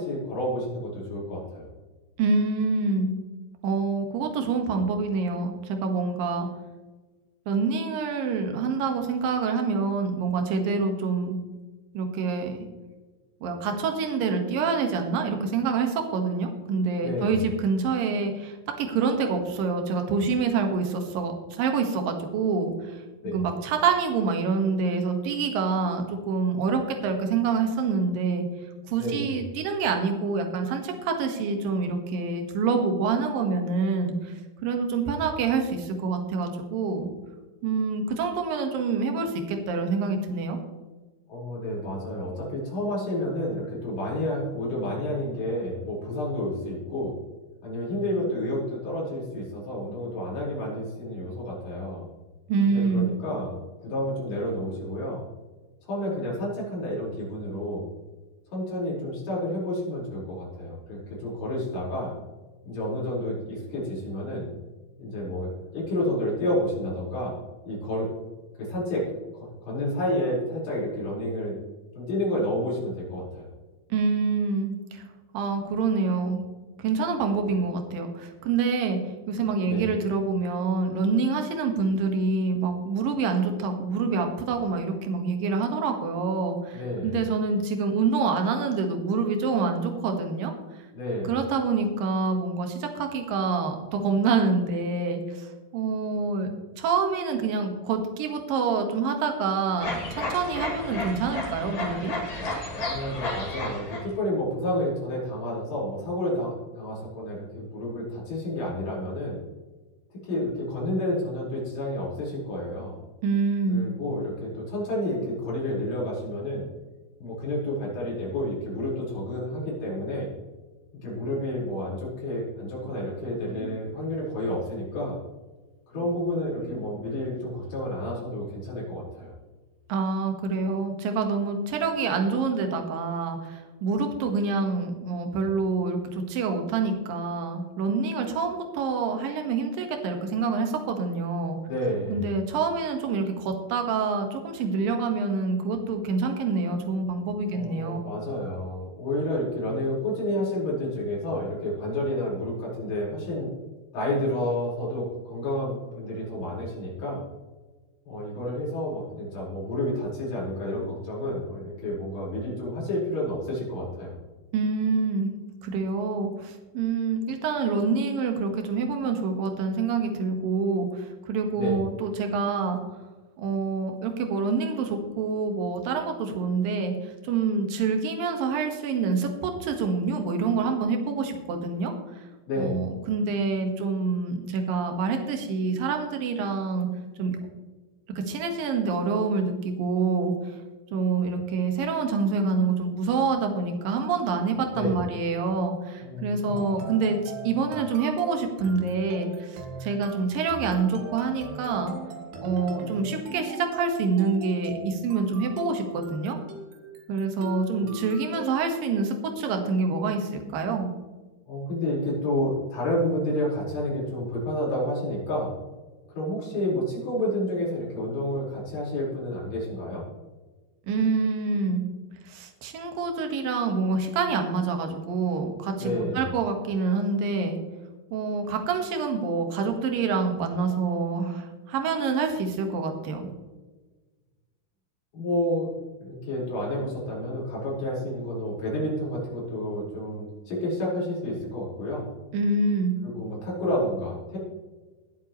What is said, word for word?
번씩 걸어보시는 것도 좋을 것 같아요. 음. 어 그것도 좋은 방법이네요. 제가 뭔가 러닝을 한다고 생각을 하면 뭔가 제대로 좀 이렇게 뭐야 '갖춰진 데를 뛰어야 되지 않나?' 이렇게 생각을 했었거든요. 근데 저희 네. 집 근처에 딱히 그런 데가 없어요. 제가 도심에 살고 있었어 살고 있어 가지고 그 네. 막 차 다니고 막 이런 데에서 뛰기가 쪼끔 어렵겠다 이렇게 생각을 했었는데 네. 굳이 뛰는 게 아니고 약간 산책하듯이 좀 이렇게 둘러보고 하는 거면은 그래도 좀 편하게 할 수 있을 것 같아 가지고 음 '그 정도면은 좀 해 볼 수 있겠다.' 이런 생각이 드네요. 어 네 맞아요. 어차피 처음 하시면은 이렇게 또 많이 하 오히려 많이 하는 게 뭐 부담도 올 수 있고 아니면 힘들면 또 의욕도 떨어질 수 있어서 운동을 또 안 하게 만들 수 있는 요소 같아요. 네 음. 그러니까 부담을 좀 내려놓으시고요. 처음에 그냥 '산책한다.' 이런 기분으로 천천히 좀 시작을 해 보시면 좋을 것 같아요. 그렇게 좀 걸으시다가 인제 어느 정도 익숙해지시면은 인제 뭐 일 킬로 정도를 뛰어 보신다든가 이 걸 그 산책 걷 걷는 사이에 살짝 이렇게 러닝을 좀 뛰는 걸 넣어 보시면 될 것 같아요. 음. 아 그러네요. 괜찮은 방법인 것 같아요. 근데 요새 막 네. 얘기를 들어보면 러닝하시는 분들이 막 무릎이 안 좋다고 무릎이 아프다고 막 이렇게 막 얘기를 하더라고요. 근데 네. 저는 지금 운동 안 하는데도 무릎이 쪼금 안 좋거든요. 네. 그렇다 보니까 뭔가 시작하기가 더 겁나는데 어 처음에는 그냥 걷기부터 좀 하다가 천천히 하면은 괜찮을까요, 무릎이? 어 네 맞아요. 이렇게 특별히 뭐 부상을 전에 당하셔서 뭐 사고를 당 당하셨거나 이렇게 무릎을 다치신 게 아니라면은 특히 이렇게 걷는 데는 전혀 또 지장이 없으실 거예요. 음. 그리고 이렇게 또 천천히 이렇게 거리를 늘려가시면은 뭐 근육도 발달이 되고 이렇게 무릎도 적응하기 때문에 이렇게 무릎이 뭐 안 좋게 안 좋거나 이렇게 될 확률이 거의 없으니까 그런 부분은 이렇게 뭐 미리 좀 걱정을 안 하셔도 괜찮을 것 같아요. 아 그래요? 제가 너무 체력이 안 좋은 데다가 무릎도 그냥 어 별로 이렇게 좋지가 못하니까 '러닝을 처음부터 하려면 힘들겠다.' 이렇게 생각을 했었거든요. 네. 근데 처음에는 좀 이렇게 걷다가 쪼금씩 늘려가면은 그것도 괜찮겠네요. 좋은 어 방법이겠네요. 맞아요. 오히려 이렇게 러닝을 꾸준히 하신 분들 중에서 이렇게 관절이나 무릎 같은 데 훨씬 나이 들어서도 건강한 분들이 더 많으시니까 어 이걸 해서 막 진짜 뭐 '무릎이 다치지 않을까.' 이런 걱정은 어 이렇게 뭔가 미리 좀 하실 필요는 없으실 것 같아요. 음 그래요? 음 일단은 러닝을 그렇게 좀 해 보면 좋을 것 같다는 생각이 들고 네. 그리고 또 제가 어 이렇게 뭐 러닝도 좋고 뭐 다른 것도 좋은데 좀 즐기면서 할 수 있는 스포츠 종류 뭐 이런 걸 한번 해 보고 싶거든요. 네. 어 근데 좀 제가 말했듯이 사람들이랑 좀 이렇게 친해지는 데 어려움을 느끼고 좀 이렇게 새로운 장소에 가는 걸 좀 무서워하다 보니까 한 번도 안 해 봤단 네. 말이에요. 음. 그래서 근데 지 이번에는 좀 해 보고 싶은데 제가 좀 체력이 안 좋고 하니까 어 좀 쉽게 시작할 수 있는 게 있으면 좀 해 보고 싶거든요. 그래서 좀 즐기면서 할 수 있는 스포츠 같은 게 뭐가 있을까요? 어 근데 이렇게 또 다른 분들이랑 같이 하는 게 좀 불편하다고 하시니까 그럼 혹시 뭐 친구분들 중에서 이렇게 운동을 같이 하실 분은 안 계신가요? 음. 친구들이랑 뭔가 시간이 안 맞아 가지고 같이 못 할 네. 것 같기는 한데 어 가끔씩은 뭐 가족들이랑 만나서 하면은 할 수 있을 것 같아요. 뭐 이렇게 또 안 해 보셨다면은 가볍게 할 수 있는 거는 뭐 배드민턴 같은 것도 좀 쉽게 시작하실 수 있을 것 같고요. 음. 그리고 뭐 탁구라든가 태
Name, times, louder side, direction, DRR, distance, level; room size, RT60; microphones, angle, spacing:
voice 1, 0.0-1.7 17.0-17.5 23.2-23.4 28.8-29.4 41.3-47.1 47.6-52.1 52.7-53.6 53.8-55.2 55.8-57.9 58.5-62.2 62.7-64.5 65.0-67.4 67.7-68.2 68.6-69.1 69.4-71.6 72.0-73.5 79.6-79.8 86.7-87.2 91.0-91.4 102.9-109.4 110.2-113.0 113.7-116.7 117.2-120.3 121.0-125.2 125.9-129.3 141.7-142.3 147.5-153.5 153.9-157.2 158.1-164.2 171.6-171.8 182.5-182.8 194.7-194.9 196.0-196.7 211.5-215.5 216.1-220.0 225.8-226.3 235.1-235.7 236.0-242.1 243.0-244.4, left 1 dB, 90° left, -6 dB, 7.1 m, -30 dB
voice 2, 2.2-3.1 3.6-6.5 7.5-11.4 11.9-12.7 13.4-23.0 23.3-28.5 28.9-34.3 34.6-37.1 37.6-40.6 52.5-53.1 73.9-75.0 75.3-76.4 76.8-79.0 79.3-90.5 91.3-96.5 96.8-102.2 113.2-113.9 129.9-141.6 142.1-148.0 164.5-165.3 165.6-172.8 173.4-181.9 182.6-186.9 187.2-187.4 188.2-190.3 190.9-201.9 202.4-206.4 207.1-210.9 220.9-221.8 222.2-227.6 228.1-233.2 242.3-242.9, right 4 dB, 65° right, 4 dB, 3.0 m, -26 dB
sound 1, 99.8-104.1, left 2 dB, 65° left, 6.4 m, -32 dB
Speech, 122.8-124.6 125.9-127.7, equal, 50° right, 1.5 m, -44 dB
sound 2, 196.4-208.6, right 4 dB, 85° right, 4.0 m, -40 dB
23.0 x 8.0 x 3.2 m, 1.2 s
omnidirectional pair, 4.9 m